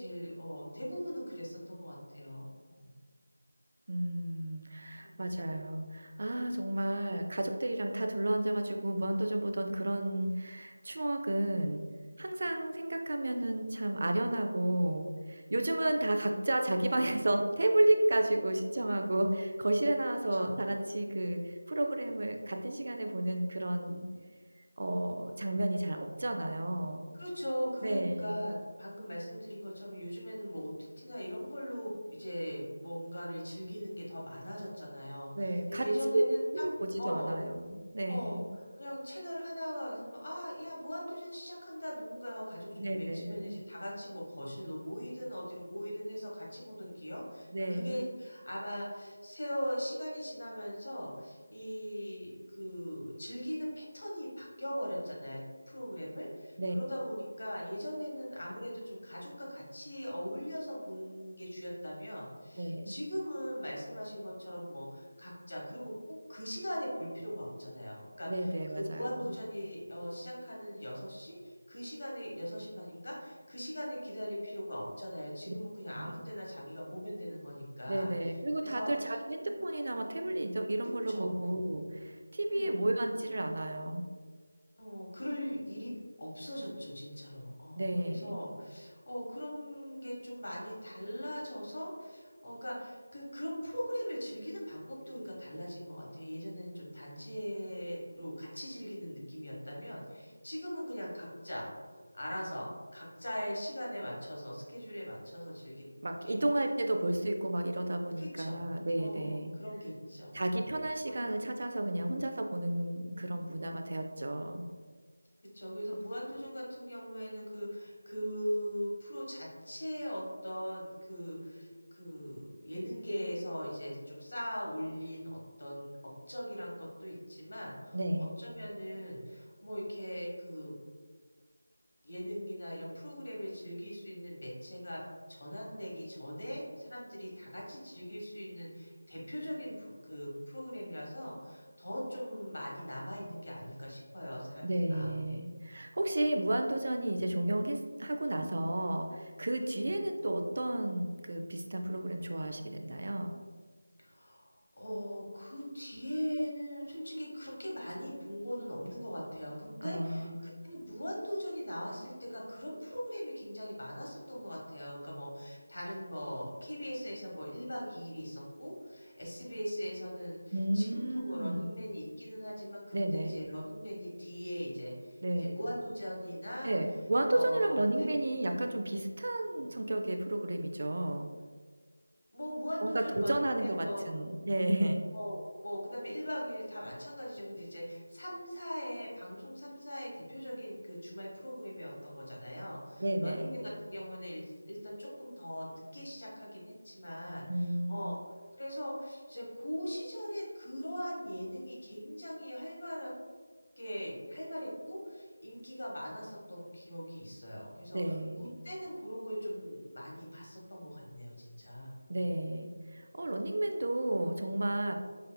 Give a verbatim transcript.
사실 어 대부분은 그랬었던 것 같아요. 음. 맞아요. 아 정말 가족들이랑 다 둘러앉아 가지고 무한도전 보던 그런 추억은 항상 생각하면은 참 아련하고 요즘은 다 각자 자기 방에서 태블릿 가지고 시청하고 거실에 나와서 다 그쵸. 같이 그 프로그램을 같은 시간에 보는 그런 어 장면이 잘 없잖아요. 그렇죠. 네. 그러니까 방금 말씀드린 것처럼 요즘에는 뭐 오티티나 이런 걸로 이제 뭔가를 즐기는 게 더 많아졌잖아요. 네. 근데 같이 예전에는 딱 서 보지도 어 않아요. 네. 어 그냥 채널 하나가 해서 "아 야 무한도전 시작한다." 누군가가 가지고 좀 네네. 외치면은 이제 다 같이 뭐 거실로 모이든 어디로 모이든 해서 같이 보는 기억? 그러니까 네. 그게 아마 세월 시간이 지나면서 이 그 즐기는 패턴이 바뀌어 버렸잖아요, 프로그램을. 네. 그러다 보니까 예전에는 아무래도 좀 가족과 같이 어울려서 보는 게 주였다면 네. 지금은 말씀하신 것처럼 뭐 각자 그리고 꼭 그 시간에 볼 필요가 없잖아요. 그러니까 네네. 그 맞아요. 무한도전이 어 시작하는 여섯 시 그 시간에 여섯 시 반인가? 그 시간을 기다릴 필요가 없잖아요. 지금은 그냥 아무 음. 때나 자기가 보면 되는 거니까. 네네. 그리고 다들 그래서 자기 핸드폰이나 뭐 태블릿 이저 이런 걸로 그쵸. 보고 티비에 모여 음. 앉지를 않아요. 어 그럴 일이 없어졌죠 진짜로. 어 네. 그래서 어 그런 게 좀 많이 달라져서 어 그러니까 그 그런 프로그램을 즐기는 방법도 그러니까 달라진 것 같아요. 예전에는 좀 단체로 같이 즐기는 느낌이었다면 지금은 그냥 각자 알아서 각자의 시간에 맞춰서 스케줄에 맞춰서 즐기는 막 느낌? 이동할 때도 볼 수 있고 막 이러다 그쵸. 보니까 어 네네. 그런 게 있죠. 자기 편한 시간을 찾아서 그냥 혼자서 보는 그런 문화가 되었죠. 그쵸. 그래서 무한도전 같은 경우에는 그 그 프로 자체의 어떤 그 그 예능계에서 이제 좀 쌓아 올린 어떤 업적이란 것도 있지만 네. 어쩌면은 뭐 이렇게 그 예능이나 이런 프로그램을 즐길 수 있는 매체가 전환되기 전에 사람들이 다 같이 즐길 수 있는 대표적인 프로 그 프로그램이라서 더 좀 많이 남아 있는 게 아닐까 싶어요, 사람들 마음에. 네. 혹시 무한도전이 이제 종영했 하고 나서 그 뒤에는 또 어떤 그 비슷한 프로그램 좋아하시게 됐나요? 어 그 뒤에는 솔직히 그렇게 많이 본 거는 없는 것 같아요. 근데 아. 그때 무한도전이 나왔을 때가 그런 프로그램이 굉장히 많았었던 것 같아요. 그러니까 뭐 다른 뭐 케이비에스에서 뭐 일 박 이 일이 있었고 에스비에스에서는 지금도 뭐 음. 런닝맨이 있기는 하지만 그때 이제 네네. 러닝맨이 뒤에 이제 이제 네. 무한도전이나 네. 무한도전이랑 어 네. 러닝맨이 약간 좀 비슷한 성격의 프로그램이죠. 뭐 뭔가 무한도전, 도전하는 것 러닝맨 뭐 같은 네. 뭐 뭐 그다음에 일 박 이 일 다 마찬가지죠. 근데 이제 삼 사의 방송 삼 사의 대표적인 그 주말 프로그램이었던 거잖아요. 러닝맨 네네. 같은 경우에는 일 일단 쪼끔 더 늦게 시작하긴 했지만 어 음. 그래서 이제 고 시절에 그러한 예능이 굉장히 활발하게 활발했고 인기가 많았었던 기억이 있어요. 그래서 네. 고때는 고런 걸 좀 많이 봤었던 것 같네요 진짜. 네. 어 러닝맨도 정말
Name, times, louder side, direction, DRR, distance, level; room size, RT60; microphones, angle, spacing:
voice 1, 0.0-3.0 5.0-5.3 20.3-20.5 27.1-30.7 31.0-36.4 37.0-37.3 38.1-78.1 78.6-79.2 79.4-79.6 80.8-81.3 82.5-82.8 84.8-101.7 102.1-106.4 107.0-107.1 108.2-108.7 109.0-110.4 111.0-111.5 113.5-113.7 115.4-125.9 126.3-130.8 132.0-135.0 135.3-145.4 146.3-146.4 149.6-149.9 154.0-176.7 177.3-178.1 182.3-184.0 185.1-198.1 198.5-203.1 203.8-211.9, equal, 55° left, -3 dB, 1.2 m, -40 dB
voice 2, 3.9-11.8 12.2-24.1 24.8-27.0 27.8-28.4 35.3-35.8 36.1-36.2 36.6-38.4 42.8-43.6 47.5-48.0 56.6-56.8 62.6-63.0 68.3-69.3 75.5-75.6 76.0-76.1 77.9-84.0 87.8-88.4 106.0-109.5 110.3-114.6 127.9-128.3 144.6-153.3 159.8-160.5 170.5-171.7 172.9-173.4 175.2-175.5 176.6-181.3 182.8-185.1 193.0-193.5 197.5-198.1 207.9-208.4 212.1-214.9, right 1 dB, 50° right, 4 dB, 0.4 m, -32 dB
5.2 x 2.7 x 2.2 m, 1.5 s
figure-of-eight pair, 175°, 0 cm